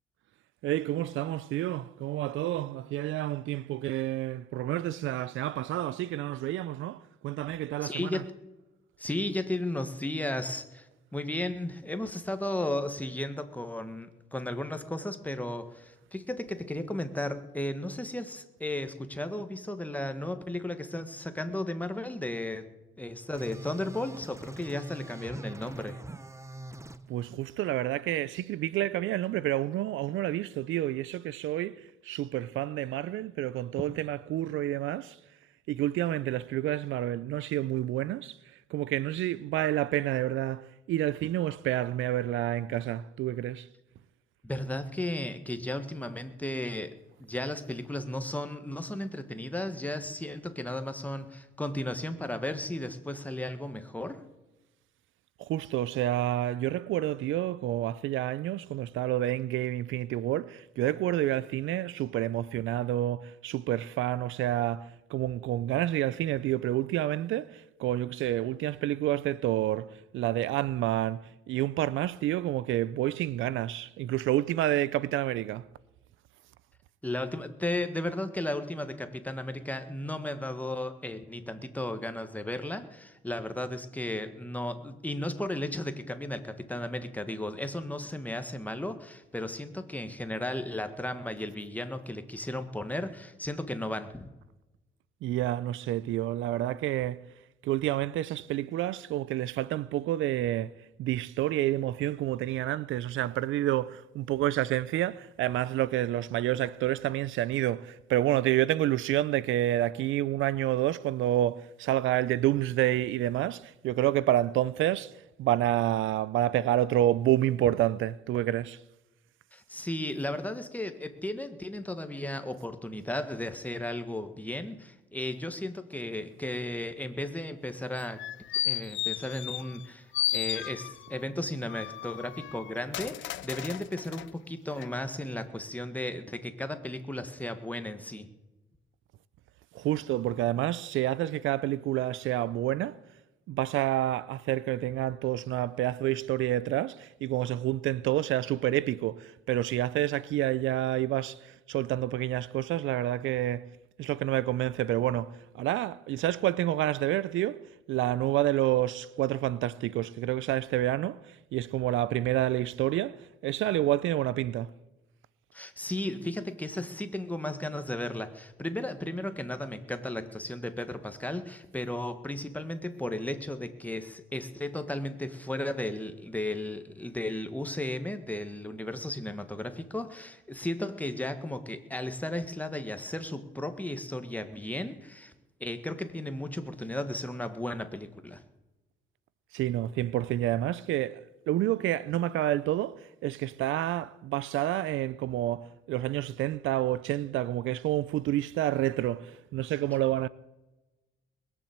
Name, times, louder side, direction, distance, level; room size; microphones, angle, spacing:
voice 1, 0.6-8.2 27.1-35.2 35.7-38.4 38.7-43.7 55.4-75.7 95.2-97.2 97.6-100.7 101.0-115.1 115.4-118.8 139.7-143.0 143.5-153.7 154.0-157.6 157.9-161.2 161.5-164.7 189.5-200.3, right 14 dB, 80° right, 0.5 m, -29 dB
voice 2, 7.8-8.3 9.0-22.7 23.0-26.0 44.4-54.2 77.0-94.3 119.5-128.2 128.6-130.1 130.3-138.3 165.5-185.3 185.6-188.4, left 1 dB, 10° left, 1.7 m, -35 dB
sound 1, 23.3-27.0, right 1 dB, 15° right, 0.9 m, -43 dB
sound 2, 128.0-129.9 130.1-131.2 131.7-134.3 134.8-134.9, left 13 dB, 75° left, 0.6 m, -33 dB
21.0 x 7.3 x 8.1 m
cardioid pair, 90°, 20 cm